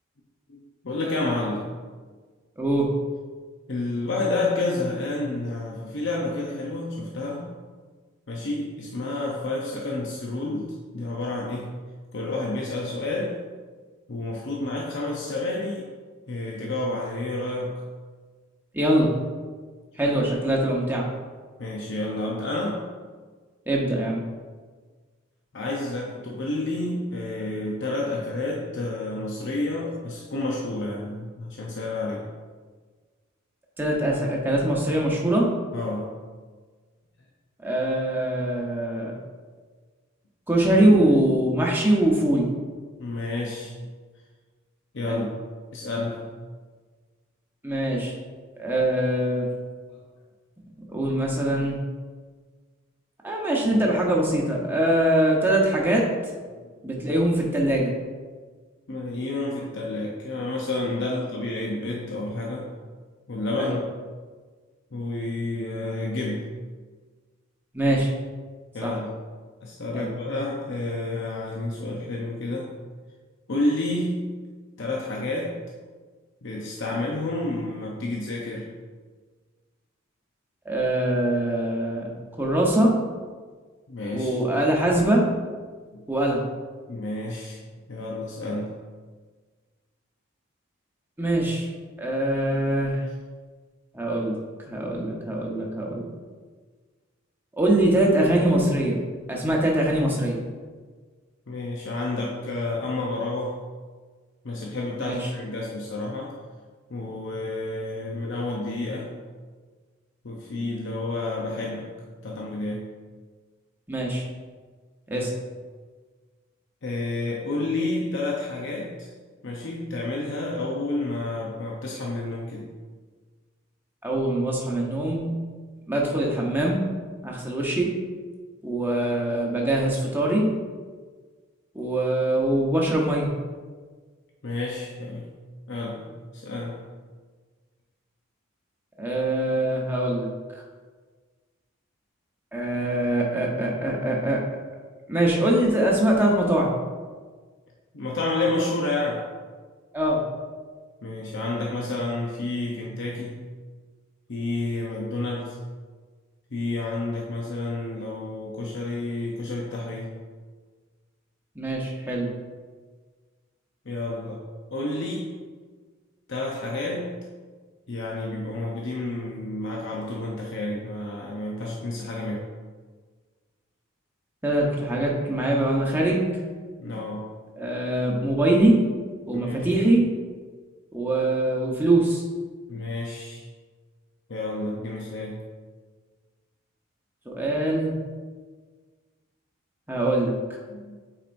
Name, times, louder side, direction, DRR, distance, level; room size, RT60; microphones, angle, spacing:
voice 1, 0.5-1.7 3.7-7.5 8.3-11.8 12.1-13.4 14.1-15.9 16.3-17.9 21.6-22.9 25.5-32.2 35.7-36.2 43.0-43.7 44.9-45.3 45.7-46.3 49.9-50.0 56.5-56.9 58.9-62.7 63.3-63.8 64.9-66.5 68.7-69.2 69.6-72.7 73.5-74.3 74.8-75.6 76.4-78.7 82.1-82.4 83.9-84.4 85.9-86.1 86.9-87.6 87.9-88.8 101.5-103.6 104.4-106.4 106.9-109.2 110.2-111.9 112.2-112.9 115.1-115.4 116.8-119.1 119.4-122.7 134.4-135.4 135.7-136.9 147.9-149.3 151.0-153.5 154.3-155.6 156.5-160.1 163.9-164.4 164.7-165.4 166.3-167.2 167.9-172.5 176.8-177.3 179.3-179.7 182.7-183.5 184.3-185.4 190.7-191.0, left 2 dB, 60° left, -2 dB, 0.7 m, -30 dB
voice 2, 2.6-2.9 18.7-19.1 20.0-21.1 23.7-24.2 33.8-35.5 37.6-39.1 40.5-42.5 45.1-45.2 47.6-48.1 48.6-49.5 50.9-51.8 53.2-56.0 56.8-57.9 61.0-61.2 63.6-63.8 67.7-68.1 68.8-69.0 69.9-70.1 80.6-82.0 82.4-82.9 84.1-85.2 86.1-86.4 91.2-91.7 92.0-93.0 93.9-94.4 94.7-96.1 97.6-99.0 99.3-100.4 105.0-105.3 113.9-114.2 115.1-115.3 124.0-125.3 125.9-126.9 127.2-127.9 128.6-130.5 131.7-133.3 139.0-140.3 142.5-144.4 145.1-146.7 149.9-150.2 161.6-162.3 174.4-176.3 177.6-178.7 179.3-180.0 180.9-182.2 187.3-187.9 189.9-190.4, right 1 dB, 10° right, -2 dB, 0.9 m, -23 dB
8.6 x 4.4 x 2.6 m, 1.5 s
head